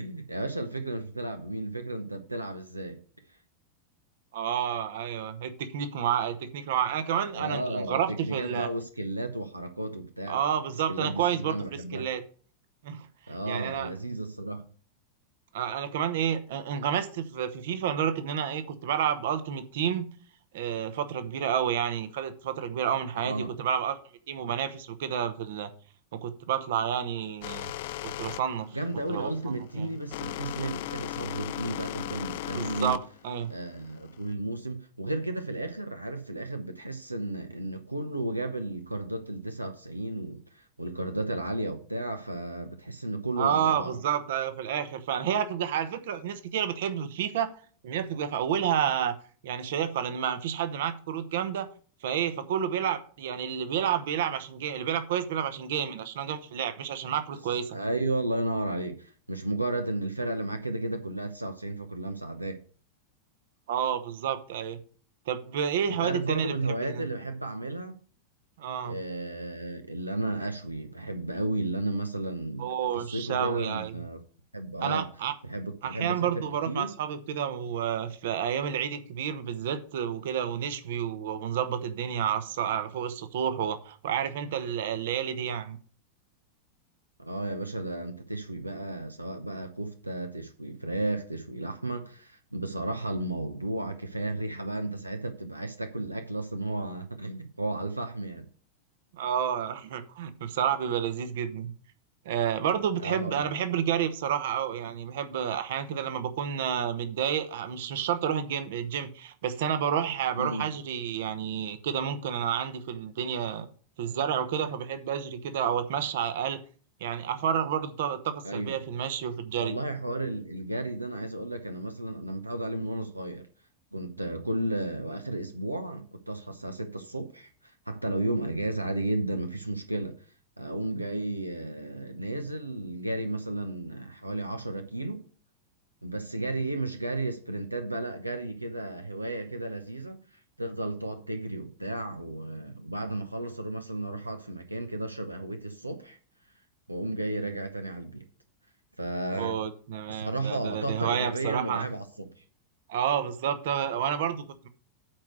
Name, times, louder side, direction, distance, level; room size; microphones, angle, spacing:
voice 1, 0.0-3.0 3.3-3.4 7.3-10.4 10.9-12.1 13.3-14.7 23.1-23.5 28.7-33.0 33.5-44.0 57.7-62.6 65.9-67.9 68.8-74.2 74.5-75.1 75.4-76.9 87.2-98.5 103.0-103.5 110.4-110.7 118.4-118.8 119.6-123.5 123.9-130.2 130.6-135.2 136.0-146.2 146.9-148.3 149.0-149.7 150.1-152.4, right 2 dB, 85° right, 0.8 m, -33 dB
voice 2, 4.3-8.7 10.3-11.6 11.9-12.2 12.8-13.1 13.5-13.9 15.5-20.1 20.5-24.0 24.3-25.7 26.1-27.7 28.0-28.8 29.1-29.3 29.8-29.9 32.5-33.0 33.2-33.5 43.4-47.5 47.8-49.2 49.4-51.7 52.0-57.8 63.7-64.8 65.3-66.5 66.8-67.0 68.6-69.0 72.6-73.9 74.8-75.3 75.8-85.8 99.1-101.7 102.2-113.7 114.0-116.6 117.0-119.7 149.3-151.9 152.9-154.7, right 9 dB, 55° right, 1.0 m, -30 dB
sound 1, 27.4-34.3, left 14 dB, 50° left, 0.4 m, -37 dB
8.8 x 4.7 x 7.6 m
figure-of-eight pair, 90°, 0 cm